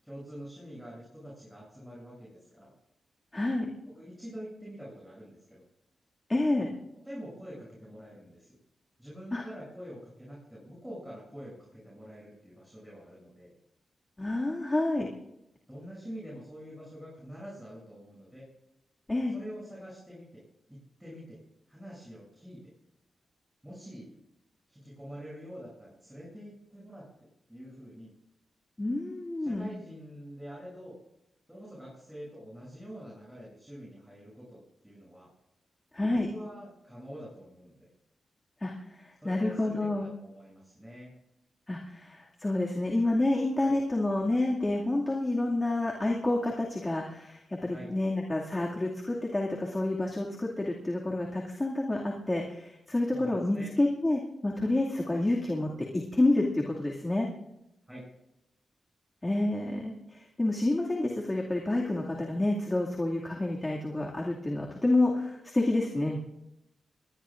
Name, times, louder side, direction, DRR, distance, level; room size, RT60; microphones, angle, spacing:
voice 1, 0.0-2.7 3.9-5.6 7.0-8.6 9.0-13.5 15.7-18.5 19.3-20.4 20.7-21.4 21.7-22.7 23.6-24.1 24.7-28.1 29.4-30.9 31.5-35.3 36.1-37.9 39.2-41.1 43.6-43.8 47.7-47.9 53.1-53.7 55.1-55.2 57.9-58.1, equal, 5° right, -5 dB, 7.8 m, -46 dB
voice 2, 3.3-3.7 6.3-6.7 9.3-9.4 14.2-15.1 19.1-19.3 28.8-29.7 35.9-36.3 38.6-40.1 41.7-55.9 56.1-57.3 59.2-66.2, left 2 dB, 20° left, -2 dB, 2.4 m, -29 dB
24.5 x 20.0 x 2.6 m, 0.84 s
cardioid pair, 80°, 0 cm